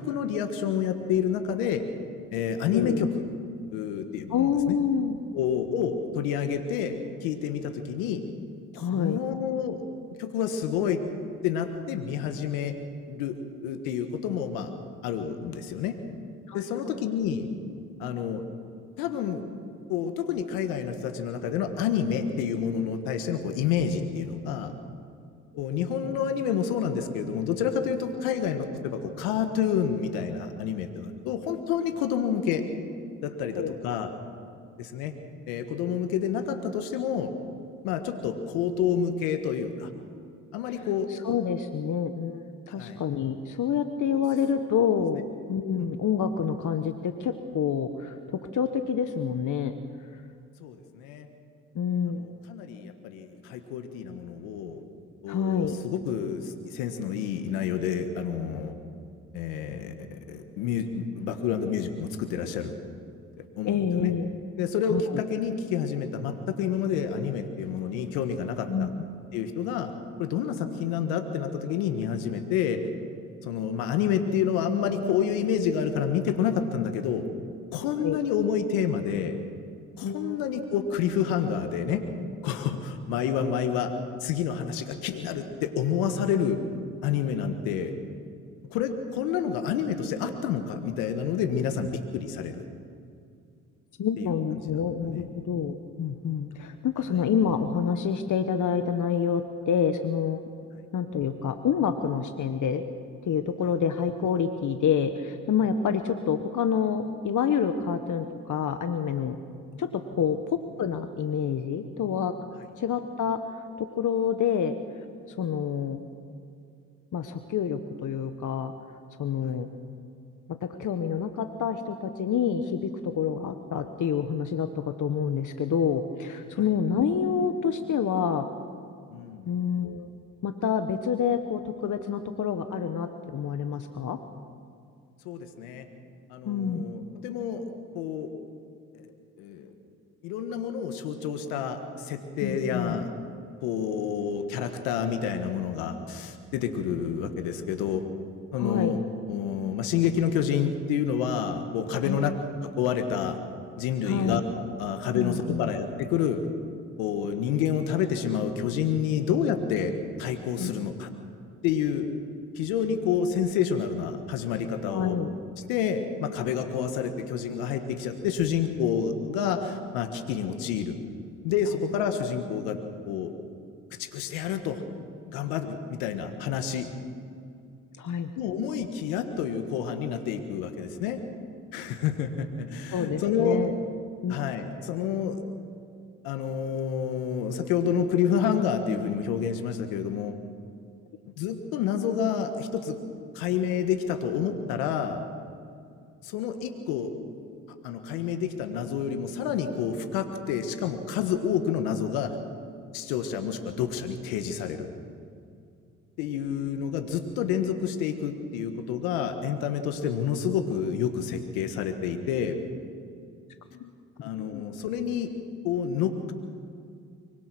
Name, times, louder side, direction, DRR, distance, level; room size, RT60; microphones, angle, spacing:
voice 1, 0.0-1.9 2.3-3.2 3.7-4.8 5.3-8.2 8.7-9.8 10.2-11.0 11.4-12.8 13.1-14.7 15.0-16.0 16.5-17.5 18.0-18.4 19.0-19.4 19.9-24.7 25.6-32.6 33.2-34.1 34.8-35.1 35.5-37.3 37.8-39.9 40.5-41.1 42.7-43.0 44.1-44.2 45.8-45.9 50.6-51.3 52.1-54.8 55.2-58.7 59.3-62.7 63.4-64.1 64.6-68.9 69.3-69.9 70.2-72.9 73.4-77.3 77.7-79.4 80.0-82.1 82.4-83.9 84.2-86.6 87.0-87.9 88.7-92.6 94.2-94.8 95.1-95.3 100.8-100.9 119.4-119.6 126.6-126.7 129.1-129.5 135.2-135.9 136.3-137.7 137.9-138.3 138.9-139.7 140.2-143.1 143.6-148.0 148.5-149.0 149.3-152.3 152.6-153.4 153.8-156.4 157.0-161.1 161.6-162.1 162.5-165.2 165.7-171.0 171.4-172.8 173.1-173.3 174.0-174.8 175.3-176.9 178.4-181.2 181.7-183.6 184.3-185.4 186.2-190.4 191.3-193.0 193.3-195.2 196.2-197.1 197.8-202.4 202.9-204.9 206.2-212.6 214.2-215.3 215.6-216.3, left 8 dB, 90° left, 7 dB, 1.5 m, -29 dB
voice 2, 2.7-3.0 4.3-5.2 8.7-9.2 16.5-16.7 33.5-33.7 41.1-45.2 45.5-49.7 51.7-52.2 55.3-55.8 63.6-64.3 64.9-65.2 68.7-68.9 77.8-78.2 80.0-80.4 94.0-100.4 100.9-102.8 103.2-109.4 109.8-112.3 112.8-113.4 113.8-114.7 115.3-116.0 117.1-118.7 119.2-119.7 120.5-128.5 129.5-130.1 130.4-134.2 136.4-136.8 142.4-142.9 148.6-148.9 152.0-152.2 154.0-154.4 155.1-155.7 160.6-160.7 164.9-165.3 178.0-178.3 182.9-183.7 184.2-184.4 213.8-213.9 214.4-214.6, left 7 dB, 60° left, 8 dB, 1.5 m, -27 dB
24.5 x 24.0 x 6.2 m, 2.4 s
supercardioid pair, 55°, 34 cm